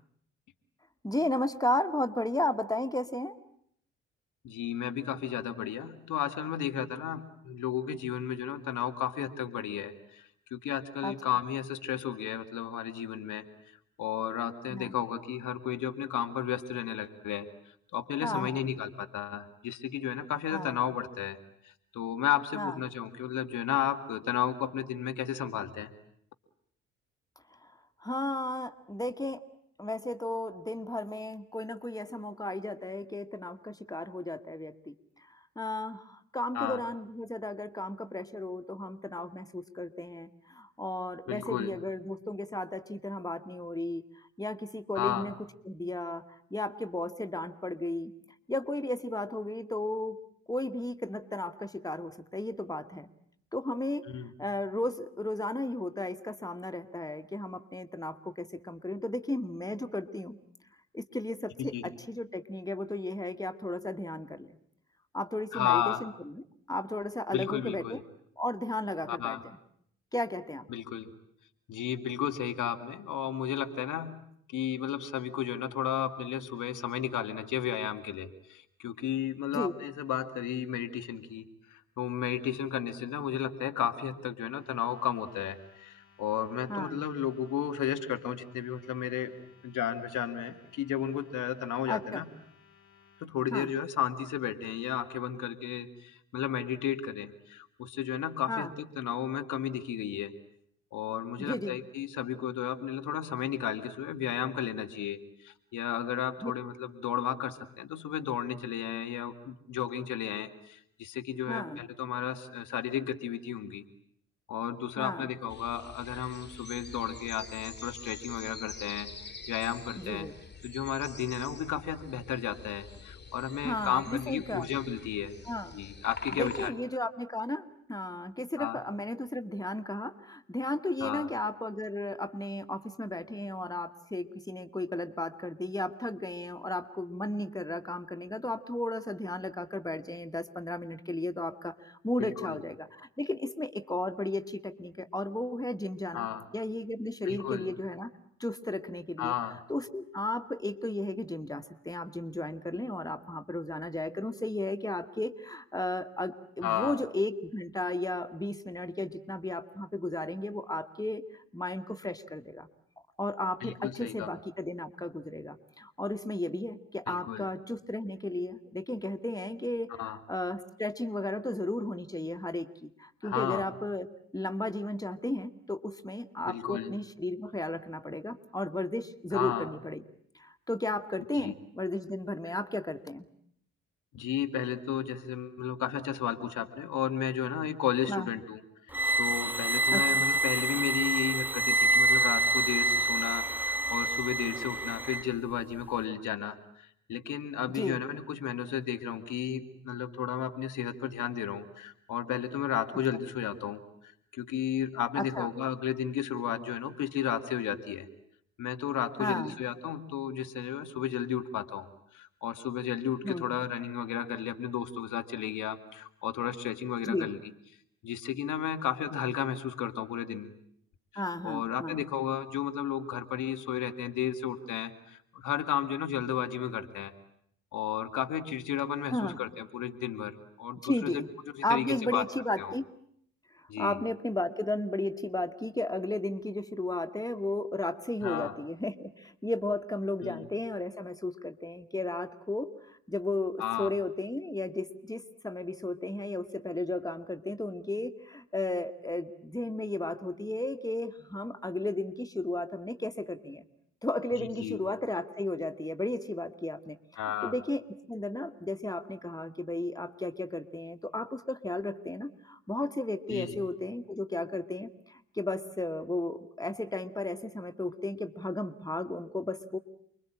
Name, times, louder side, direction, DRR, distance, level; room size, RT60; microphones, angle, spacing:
voice 1, 1.0-3.4 11.0-11.1 14.7-15.0 18.2-18.7 20.5-20.8 22.5-22.8 27.6-27.7 28.0-29.4 29.8-34.9 35.6-45.3 45.6-48.1 48.5-50.2 50.5-53.1 53.5-54.0 54.4-60.4 60.9-64.6 65.1-68.0 68.4-69.4 70.1-70.7 79.5-79.7 86.7-87.1 91.9-92.2 93.5-93.7 98.5-98.7 101.4-101.8 106.4-106.5 111.5-111.8 115.0-115.3 120.0-120.3 123.6-124.7 125.5-125.8 126.3-146.3 146.5-148.1 148.4-149.3 149.7-162.7 163.2-174.1 174.3-180.0 180.3-183.3 188.1-188.3 189.9-190.3 197.7-198.0 205.2-205.5 209.2-209.6 213.2-213.4 217.0-217.3 221.2-222.0 229.1-229.4 230.8-231.3 231.6-232.9 233.5-253.6 254.0-257.0 257.4-257.8 258.1-269.8, left 2 dB, 10° left, 10 dB, 2.1 m, -34 dB
voice 2, 4.4-13.4 14.0-17.5 17.9-21.4 21.6-25.9 36.5-36.8 41.3-41.7 45.0-45.3 54.1-54.3 61.6-61.8 65.5-66.0 67.3-68.0 69.1-69.4 70.7-71.1 71.7-74.2 74.5-89.3 89.6-92.3 93.2-100.3 100.9-113.8 114.5-119.1 119.5-120.3 120.6-125.4 125.7-126.7 128.6-128.8 131.0-131.3 142.2-142.6 146.1-146.4 147.2-147.7 149.2-149.6 156.6-157.0 163.6-164.3 167.1-167.5 170.0-170.2 173.2-173.6 176.5-176.9 179.3-179.7 181.4-181.5 184.1-188.6 188.9-208.1 208.6-211.9 212.1-217.4 218.0-220.5 221.4-227.1 227.7-231.2 231.5-232.3 232.6-232.7 233.7-234.0 238.2-238.5 240.2-240.4 243.6-243.9 254.4-254.8 257.2-257.5 263.3-263.6, left 10 dB, 65° left, 8 dB, 2.0 m, -33 dB
sound 1, 84.4-93.3, left 7 dB, 85° left, 5.9 m, -62 dB
sound 2, 115.5-126.7, left 4 dB, 30° left, 2.3 m, -45 dB
sound 3, 188.9-195.3, right 1 dB, 5° right, 1.3 m, -27 dB
29.0 x 23.0 x 8.8 m, 0.68 s
hypercardioid pair, 40°, 33 cm